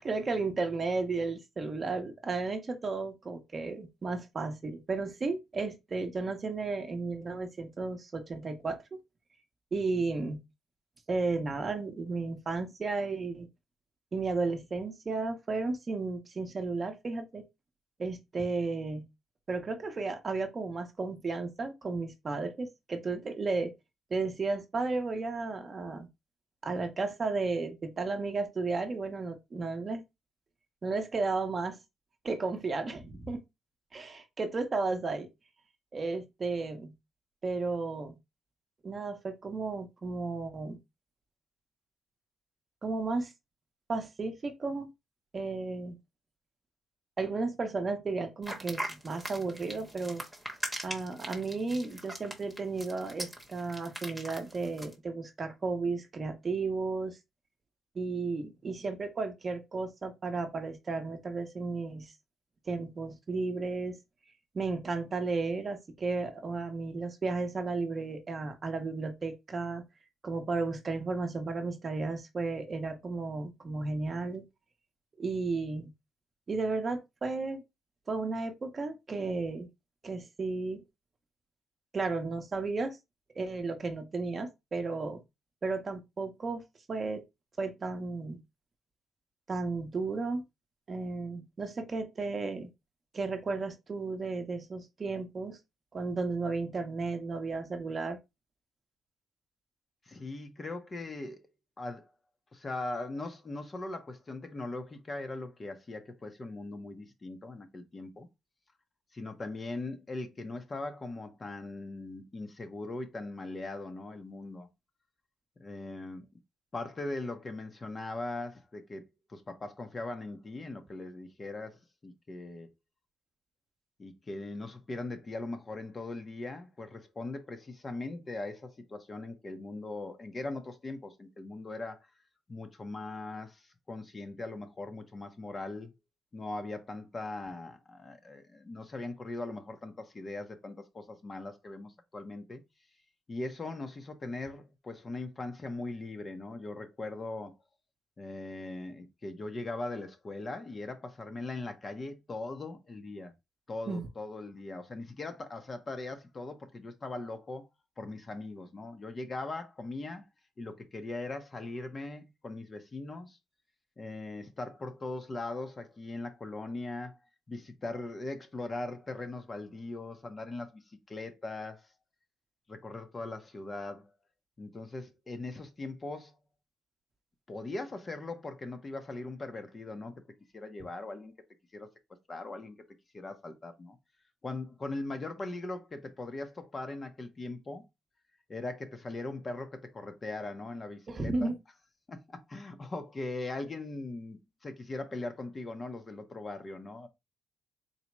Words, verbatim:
Creo que el Internet y el celular han hecho todo como que más fácil. Pero sí, este, yo nací en, e- en mil novecientos ochenta y cuatro y eh, nada, mi infancia y, y mi adolescencia fueron sin, sin celular, fíjate. Este, pero creo que fue- había como más confianza con mis padres, que tú te- le, le decías, padre, voy a, a, a la casa de, de tal amiga a estudiar y bueno, no, no les, no les quedaba más que confiar, que tú estabas ahí. Este, pero nada, fue como, como, como más pacífico. eh, Algunas personas dirían como que es más aburrido, pero a, a mí yo siempre he tenido esta afinidad de, de buscar hobbies creativos y, y siempre cualquier cosa para, para distraerme tal vez en mis tiempos libres. Me encanta leer, así que oh, a mí los viajes a la libre, a, a la biblioteca como para buscar información para mis tareas fue, era como, como genial. Y, y de verdad fue, fue una época que, que sí, claro, no sabías eh, lo que no tenías, pero, pero tampoco fue, fue tan, tan duro. Eh, no sé qué te, qué recuerdas tú de, de esos tiempos, cuando donde no había internet, no había celular. Sí, creo que, ad- o sea, no, s- no solo la cuestión tecnológica era lo que hacía que fuese un mundo muy distinto en aquel tiempo, sino también el que no estaba como tan inseguro y tan maleado, ¿no? El mundo. Eh, Parte de lo que mencionabas, de que tus papás confiaban en ti, en lo que les dijeras y que, y que no supieran de ti a lo mejor en todo el día, pues responde precisamente a esa situación en que el mundo, en que eran otros tiempos, en que el mundo era mucho más consciente, a lo mejor mucho más moral, no había tanta, eh, no se habían corrido a lo mejor tantas ideas de tantas cosas malas que vemos actualmente. Y eso nos hizo tener pues una infancia muy libre, ¿no? Yo recuerdo eh, que yo llegaba de la escuela y era pasármela en la calle todo el día, todo, Mm. todo el día. O sea, ni siquiera ta- hacía tareas y todo porque yo estaba loco por mis amigos, ¿no? Yo llegaba, comía y lo que quería era salirme con mis vecinos, eh, estar por todos lados aquí en la colonia, visitar, explorar terrenos baldíos, andar en las bicicletas, recorrer toda la ciudad. Entonces, en esos tiempos podías hacerlo porque no te iba a salir un pervertido, ¿no? Que te quisiera llevar o alguien que te quisiera secuestrar o alguien que te quisiera asaltar, ¿no? Cuan- con el mayor peligro que te podrías topar en aquel tiempo era que te saliera un perro que te correteara, ¿no? En la bicicleta o que alguien se quisiera pelear contigo, ¿no? Los del otro barrio, ¿no?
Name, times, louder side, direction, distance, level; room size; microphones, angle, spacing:
voice 1, 0.0-9.0 9.7-10.4 11.1-13.5 14.1-17.5 18.0-19.0 19.5-23.7 24.1-26.1 26.6-30.0 30.8-31.8 32.2-33.4 33.9-35.3 35.9-36.9 37.4-38.1 38.8-40.8 42.8-43.3 43.9-44.9 45.3-46.0 47.2-50.2 50.8-57.2 57.9-62.1 62.7-64.0 64.5-69.8 70.2-74.5 75.2-75.9 76.5-77.6 78.1-79.7 80.0-80.8 81.9-83.0 83.3-85.2 85.6-87.2 87.6-88.4 89.5-90.4 90.9-92.7 93.1-95.6 95.9-98.2 153.9-154.1 191.1-191.5, right 3 dB, 30° right, 0.7 m, -33 dB
voice 2, 9.8-10.1 100.0-101.4 101.8-102.1 102.5-108.3 109.1-114.7 115.6-116.3 116.7-122.7 124.0-132.2 132.5-135.9 136.3-142.6 143.3-147.6 148.2-153.3 153.7-157.7 158.0-160.3 160.6-163.4 164.0-167.2 167.5-171.9 172.7-174.1 174.6-176.4 177.5-180.2 180.5-181.3 181.7-181.9 182.3-182.8 183.1-184.0 184.4-187.8 188.5-191.6 192.1-197.1, left 2 dB, 25° left, 0.6 m, -40 dB
sound 1, 48.4-54.9, right 1 dB, 5° left, 0.9 m, -40 dB
4.0 x 2.0 x 4.4 m
cardioid pair, 150°, 0 cm